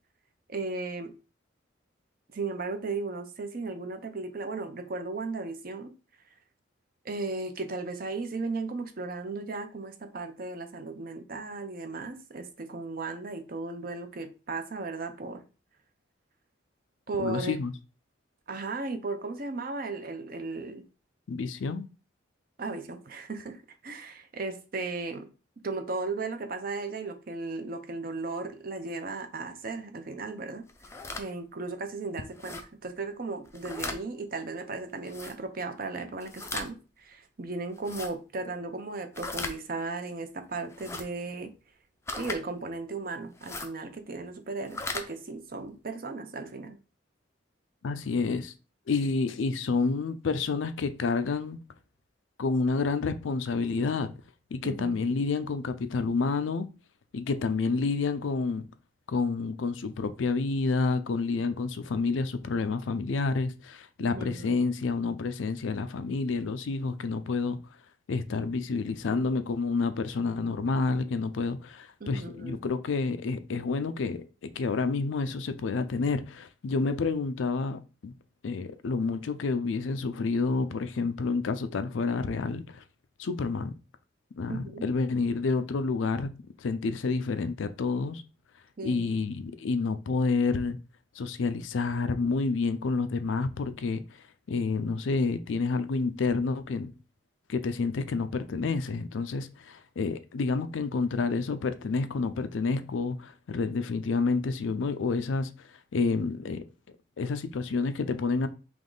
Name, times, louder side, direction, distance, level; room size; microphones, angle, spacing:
voice 1, 0.5-1.1 2.3-5.9 7.0-15.4 17.1-17.6 18.5-20.8 22.6-23.6 23.8-25.3 25.6-30.6 31.2-41.5 42.2-46.8 54.6-55.0 64.0-64.5 72.0-72.6 84.5-84.9 88.8-89.1, right 3 dB, 50° right, 0.6 m, -36 dB
voice 2, 17.2-17.7 21.3-21.9 47.8-48.5 48.9-51.6 52.4-54.1 54.5-56.7 57.1-58.6 59.1-67.6 68.1-78.1 78.4-82.8 83.2-83.7 84.4-86.3 86.6-88.2 88.8-90.8 91.2-94.0 94.5-96.9 97.5-106.6 107.2-108.5, left 4 dB, 80° left, 0.4 m, -29 dB
sound 1, 30.7-31.2 32.4-32.6 33.5-34.0 35.0-35.3 36.2-36.7 37.8-38.1 39.1-39.6 40.7-41.0 42.1-42.4 43.4-43.7 44.6-45.1, left 3 dB, 15° left, 0.4 m, -37 dB
3.6 x 3.0 x 3.8 m
head